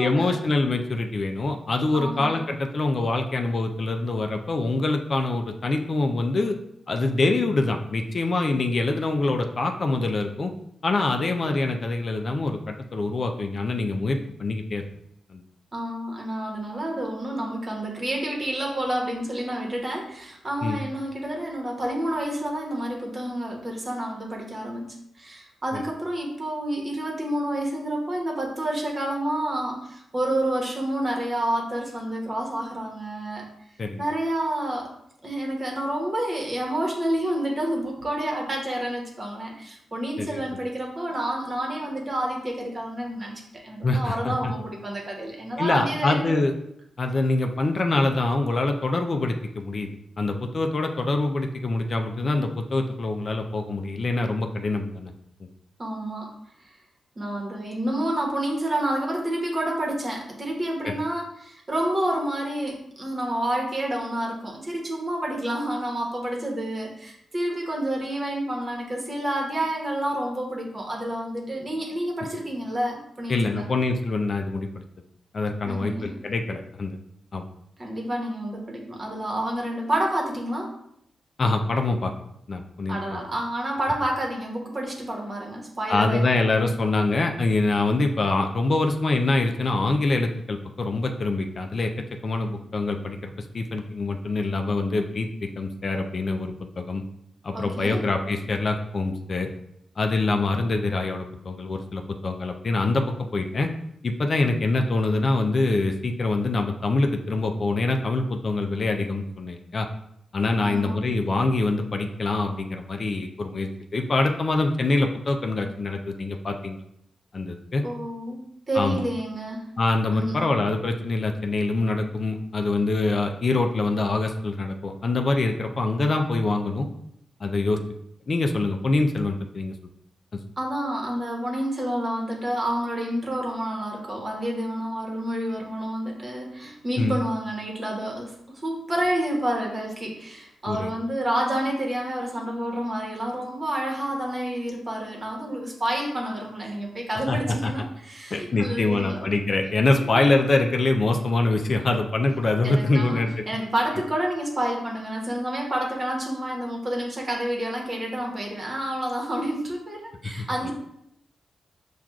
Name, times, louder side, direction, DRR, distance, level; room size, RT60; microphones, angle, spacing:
voice 1, 0.0-6.6 6.9-10.5 10.8-14.8 15.3-15.4 20.6-20.8 25.7-25.8 33.8-34.0 40.2-40.4 43.8-44.5 45.6-46.5 47.0-55.1 60.9-61.0 73.3-74.8 75.3-77.0 77.3-77.4 81.4-82.1 82.5-83.2 85.9-91.9 92.2-97.0 97.4-99.5 100.0-103.7 104.0-109.9 110.3-116.8 117.3-117.8 118.7-119.0 119.8-126.9 127.4-127.8 128.3-129.7 137.0-137.1 140.7-140.9 147.3-147.7 148.3-153.4 160.6-160.7, left 2 dB, 50° left, 4 dB, 0.4 m, -25 dB
voice 2, 1.9-2.3 15.7-33.4 34.0-34.9 35.2-46.4 55.8-56.3 56.6-56.7 57.2-73.7 75.6-76.2 77.8-80.7 82.9-86.3 97.5-98.0 110.6-111.0 117.8-119.6 120.1-120.4 130.6-149.3 150.0-150.2 152.6-153.2 153.5-160.7, right 1 dB, 35° right, -1 dB, 1.0 m, -29 dB
5.9 x 2.4 x 2.3 m, 0.76 s
cardioid pair, 70°, 0 cm